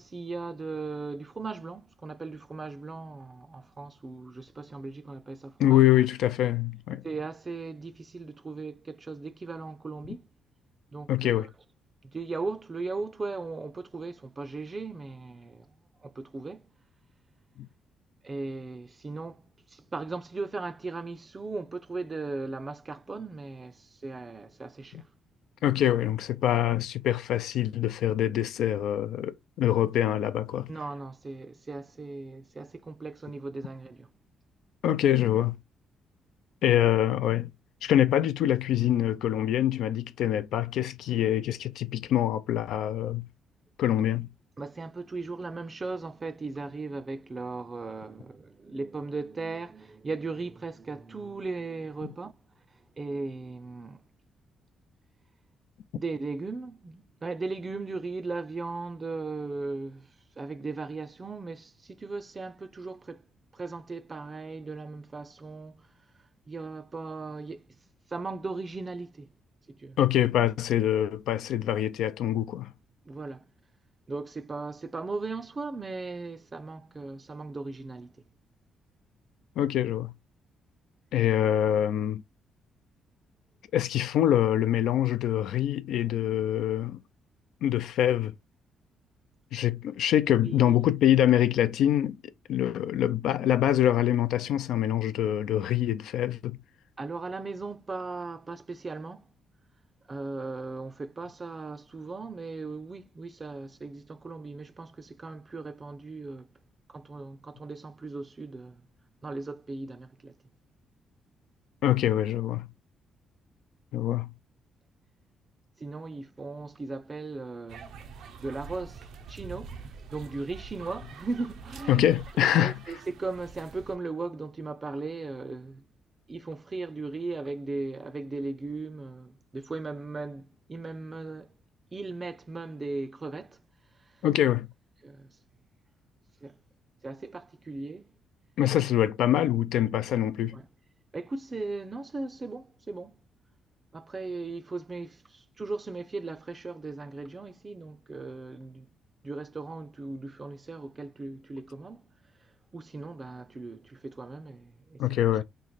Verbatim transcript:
s'il y a de, du fromage blanc, ce qu'on appelle du fromage blanc en, en France, ou je ne sais pas si en Belgique on appelle ça fromage Oui, blanc. oui, tout à fait. Oui. C'est assez difficile de trouver quelque chose d'équivalent en Colombie. Donc, Ok, euh, ouais. des yaourts, le yaourt, ouais, on, on peut trouver, ils sont pas G G, mais on peut trouver. Et sinon, si- par exemple, si tu veux faire un tiramisu, on peut trouver de la mascarpone, mais c'est euh, c'est assez cher. Ok, ouais, donc c'est pas super facile de faire des desserts euh, européens là-bas, quoi. Non, non, c'est c'est assez, c'est assez complexe au niveau des ingrédients. Ok, je vois. Et euh, ouais, je connais pas du tout la cuisine colombienne. Tu m'as dit que t'aimais pas. Qu'est-ce qui est, qu'est-ce qui est typiquement un plat euh, colombien? Bah, c'est un peu tous les jours la même chose en fait. Ils arrivent avec leur, euh, les pommes de terre. Il y a du riz presque à tous les repas. Et hum, des légumes. Ouais, des légumes, du riz, de la viande, euh, avec des variations. Mais si tu veux, c'est un peu toujours pré- présenté pareil, de la même façon. Il y a pas, il y a- ça manque d'originalité, si tu veux. Ok, pas assez de, pas assez de variété à ton goût, quoi. Voilà. Donc c'est pas, c'est pas mauvais en soi, mais ça manque, euh, ça manque d'originalité. Ok, je vois. Et euh, est-ce qu'ils font le, le mélange de riz et de, de fèves? Je, je sais que dans beaucoup de pays d'Amérique latine, le, le ba- la base de leur alimentation, c'est un mélange de, de riz et de fèves. Alors à la maison, pas, pas spécialement. Euh, on fait pas ça souvent, mais euh, oui, oui, ça, ça existe en Colombie. Mais je pense que c'est quand même plus répandu euh, quand on, quand on descend plus au sud, euh, dans les autres pays d'Amérique latine. Ok, ouais, je vois. Je vois. Sinon, ils font ce qu'ils appellent euh, de l'arroz chino, donc du riz chinois. Ok. Et c'est c'est comme, c'est un peu comme le wok dont tu m'as parlé. Euh, ils font frire du riz avec des, avec des légumes. euh, Des fois, ils, même, ils, même- ils mettent même des crevettes. Ok, ouais. Euh, C'est c'est assez particulier. Mais ça, ça doit être pas mal ou t'aimes pas ça non plus? Ouais. Bah, écoute, c'est non, c'est c'est bon, c'est bon. Après, il faut se méf- toujours se méfier de la fraîcheur des ingrédients ici, donc euh, du, du restaurant ou du, du fournisseur auquel tu, tu les commandes. Ou sinon, ben, tu le, tu le fais toi-même et, et Ok, c'est bon. ouais.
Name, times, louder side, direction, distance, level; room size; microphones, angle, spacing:
voice 1, 0.0-5.8 7.0-10.3 10.9-11.5 12.0-16.7 18.2-25.1 30.7-34.1 44.6-52.3 52.7-54.0 55.9-63.3 63.5-65.9 66.5-67.8 68.1-69.3 69.7-70.0 73.1-73.5 74.1-78.2 81.4-81.6 90.4-90.8 97.0-99.3 100.1-106.5 106.9-108.9 109.2-110.4 115.8-117.9 118.4-122.1 122.4-125.9 126.3-131.6 131.9-133.6 133.9-134.2 135.0-135.4 136.4-136.6 137.0-138.1 140.5-140.7 141.1-143.2 143.9-148.9 149.2-152.1 152.4-155.2, right 3 dB, 30° right, 0.4 m, -37 dB
voice 2, 5.6-7.0 11.1-11.5 17.6-17.7 25.6-30.7 34.8-35.6 36.6-37.5 37.8-43.3 43.8-44.3 70.0-72.7 79.6-80.1 81.1-82.2 83.7-87.0 87.6-88.3 89.5-92.2 92.5-96.6 111.8-112.7 113.9-114.3 121.9-122.7 134.2-134.7 138.6-140.6 155.0-155.4, left 11 dB, 80° left, 0.3 m, -25 dB
sound 1, 117.7-124.0, right 5 dB, 75° right, 0.5 m, -45 dB
3.1 x 2.4 x 4.0 m
cardioid pair, 90°, 0 cm